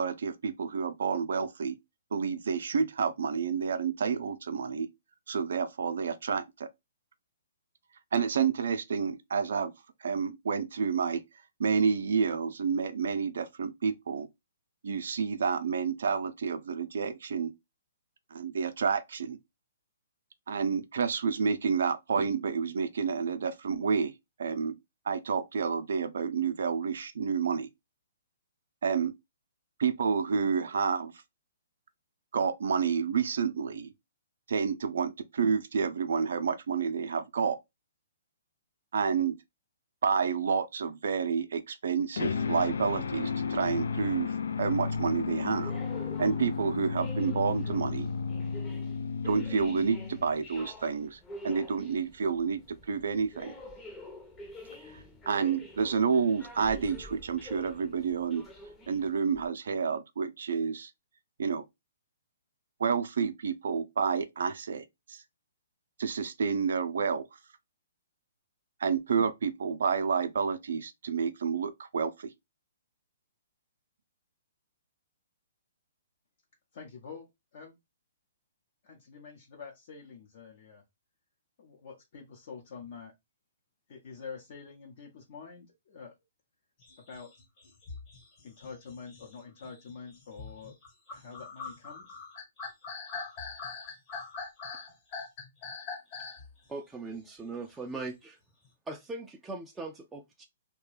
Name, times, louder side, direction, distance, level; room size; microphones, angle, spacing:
voice 1, 0.0-1.8 2.1-4.9 5.3-6.7 8.1-9.7 10.0-11.2 11.6-14.3 14.8-17.5 18.3-19.4 20.5-24.1 24.4-24.8 25.1-27.7 28.8-29.1 29.8-31.1 32.3-33.9 34.5-37.6 38.9-39.4 40.0-44.3 44.6-45.8 46.2-48.1 49.2-53.5 54.9-58.4 58.9-60.9 61.4-61.6 62.8-65.2 66.0-67.2 68.8-72.3, right 6 dB, 70° right, 0.4 m, -29 dB
sound 1, 42.2-50.4, left 5 dB, 75° left, 0.3 m, -33 dB
sound 2, 42.8-59.5, left 1 dB, 20° left, 0.7 m, -49 dB
voice 2, 76.7-77.8 78.8-80.8 81.6-83.1 83.9-86.1 87.1-87.3 88.4-90.8 91.1-92.2, left 5 dB, 55° left, 0.7 m, -46 dB
sound 3, 86.8-96.5, left 4 dB, 35° left, 1.1 m, -43 dB
voice 3, 96.7-98.4 98.9-100.4, right 3 dB, 10° right, 0.3 m, -40 dB
2.6 x 2.2 x 3.2 m
hypercardioid pair, 140°, 0 cm